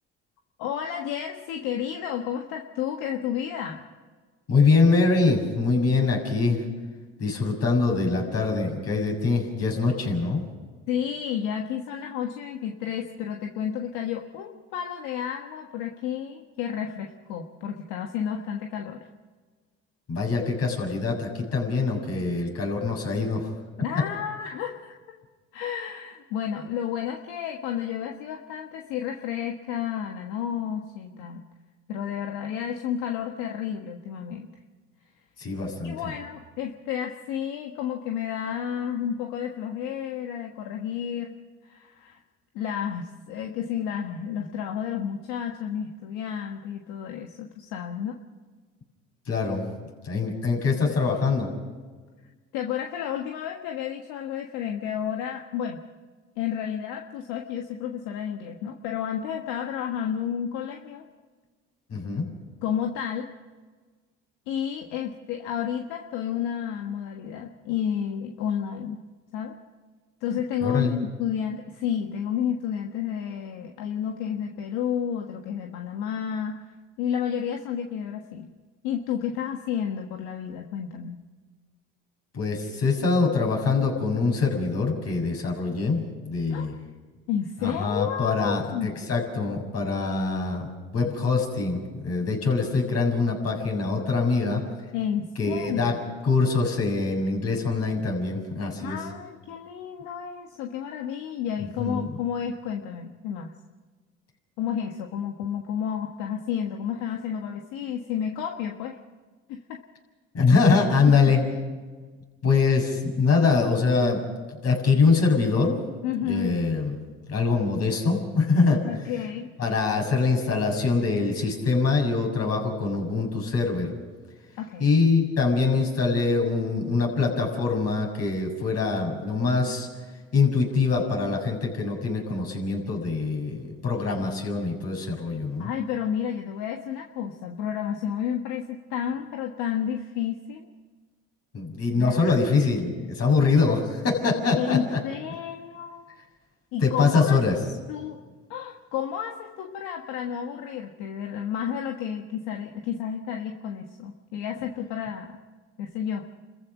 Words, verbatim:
Hola Jersey, querido, ¿cómo estás tú? ¿Qué es de tu vida? Muy bien, Mary, muy bien aquí, disfrutando de la tarde. ¿Qué hay de ti? Ya es noche, ¿no? Sí, ya aquí son las ocho y veintitrés, pero te cuento que cayó un palo de agua por aquí que refrescó, porque estaba haciendo bastante calor. Vaya, qué casualidad, aquí también, aunque el calor nos ha ido. ¡Ah! Bueno, lo bueno es que cuando llueve así bastante, sí refresca a la noche y tal, pero de verdad había hecho un calor terrible últimamente. Sí, Y bastante. bueno, este así como que me da un poco de flojera de corregir las, eh, que sí, las, los trabajos de los muchachos, mis estudiantes y todo eso, tú sabes, ¿no? Claro. ¿En, en qué estás trabajando? ¿Te acuerdas que la última vez te había dicho algo diferente? Ahora, bueno, en realidad tú sabes que yo soy profesora de inglés, ¿no? Pero antes estaba trabajando en un colegio Ujú. como tal y este, ahorita estoy en una modalidad y, online, ¿sabes? Entonces tengo Órale. mis estudiantes, sí, tengo mis estudiantes de, hay uno que es de Perú, otro que es de Panamá, y la mayoría son de aquí de Brasil. ¿Y tú qué estás haciendo por la vida? Cuéntame. Pues he estado trabajando con un servidor que desarrollé de, ¿En ajá, para, serio? exacto, para web hosting. Eh, De hecho, le estoy creando una página a otra amiga ¿En que da serio? cursos en inglés online también. Así es. ¡Ay, qué lindo eso! ¡Qué maravilla! ¿Y cómo, Ujú. cómo es? Cuéntame, ¿qué más? ¿Cómo es eso? ¿Cómo, cómo, cómo estás haciendo? ¿Cómo están haciendo para ver si, si me copio, pues? Ándale. Pues nada, o sea, adquirí un servidor, Ujú. eh, algo modesto, Ok. para hacer la instalación del sistema. Yo trabajo con Ubuntu Server Ok. y también instalé un- una plataforma que fuera lo más intuitiva para la gente que no tiene conocimiento de programación y todo ese rollo, ¿no? Ay, pero mira, yo te voy a decir una cosa, programación a mí me parece tan, pero tan difícil, Y no solo ¿verdad? difícil, es aburrido. ¿En serio? ¿Y Te cómo pasas haces horas. tú? ¡Ah! ¿Cómo haces tú para, para no aburrirte de- más de lo que quizá- quizás estarías con eso? ¿Qué haces tú para, qué sé yo?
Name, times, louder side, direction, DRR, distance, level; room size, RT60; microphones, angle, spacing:
voice 1, 0.6-3.8 10.9-19.1 23.8-25.0 25.5-31.4 31.9-34.5 35.8-41.4 41.7-42.2 42.5-48.2 52.5-55.8 56.4-61.0 62.6-63.3 64.5-69.0 69.3-69.6 70.2-76.6 77.0-78.5 78.8-81.2 86.5-86.7 87.3-89.0 94.9-96.0 98.8-103.5 104.6-109.0 109.5-109.8 111.0-111.4 116.0-116.6 118.8-119.5 124.6-124.9 135.6-140.7 141.9-142.4 144.5-146.1 146.7-147.3 147.9-148.2 148.5-155.4 155.8-156.3, left 8 dB, 80° left, 3 dB, 1.5 m, -31 dB
voice 2, 4.5-6.6 7.2-10.5 20.1-23.5 35.4-36.1 49.3-49.7 50.0-51.5 61.9-62.3 70.6-71.0 82.3-86.7 87.6-90.7 90.9-94.6 95.4-95.9 96.3-99.0 101.8-102.0 110.3-111.4 112.4-114.2 114.6-115.9 116.2-117.0 117.3-118.8 119.6-123.9 124.8-129.9 130.3-135.7 141.5-145.0 146.8-147.5, left 4 dB, 55° left, 0 dB, 6.9 m, -24 dB
29.0 x 14.5 x 6.1 m, 1.4 s
supercardioid pair, 65°, 30 cm